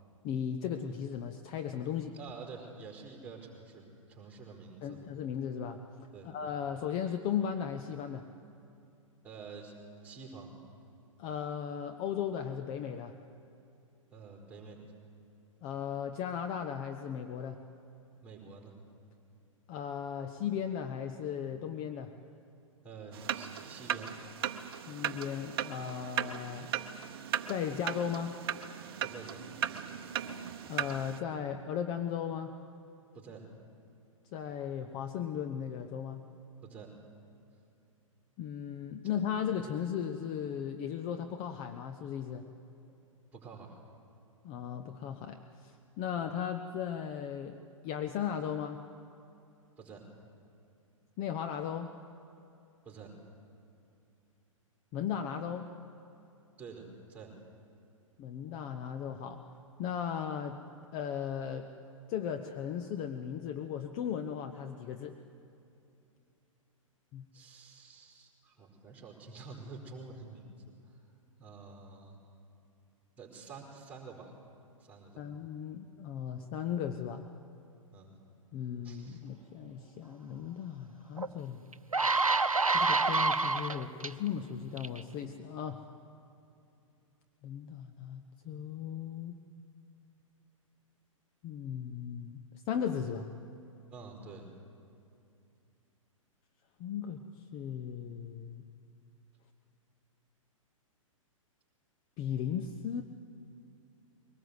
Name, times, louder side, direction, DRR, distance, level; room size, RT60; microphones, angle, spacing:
voice 1, 0.2-2.2 4.8-5.8 6.2-8.3 11.2-13.1 15.6-17.6 19.7-22.1 24.9-26.7 27.5-28.4 30.7-32.5 34.3-36.2 38.4-42.4 44.4-47.6 47.8-48.8 51.2-51.9 54.9-55.7 58.2-59.4 59.8-60.6 60.9-61.7 62.1-65.2 67.1-67.3 75.2-77.3 78.5-81.6 82.7-85.8 87.4-89.4 91.4-93.3 96.8-97.2 97.5-98.6 102.2-103.0, left 8 dB, 30° left, 6 dB, 0.9 m, -36 dB
voice 2, 2.1-5.0 6.1-6.3 9.2-10.5 14.1-14.9 18.2-18.7 22.8-24.1 29.0-29.6 30.1-30.2 33.1-33.5 36.6-36.9 42.8-42.9 43.3-43.8 49.8-50.1 52.8-53.2 56.6-57.3 67.3-70.5 70.8-71.0 71.4-72.2 73.2-74.3 74.8-75.3 77.9-78.2 78.8-79.2 93.9-94.5, right 4 dB, 10° right, -1 dB, 4.3 m, -48 dB
sound 1, 23.1-31.2, right 9 dB, 45° right, 0.9 m, -37 dB
sound 2, 81.2-81.3 81.7-84.1 84.8-85.0, right 3 dB, 85° right, 0.8 m, -27 dB
22.5 x 18.5 x 8.2 m, 2.7 s
figure-of-eight pair, 110°, 17 cm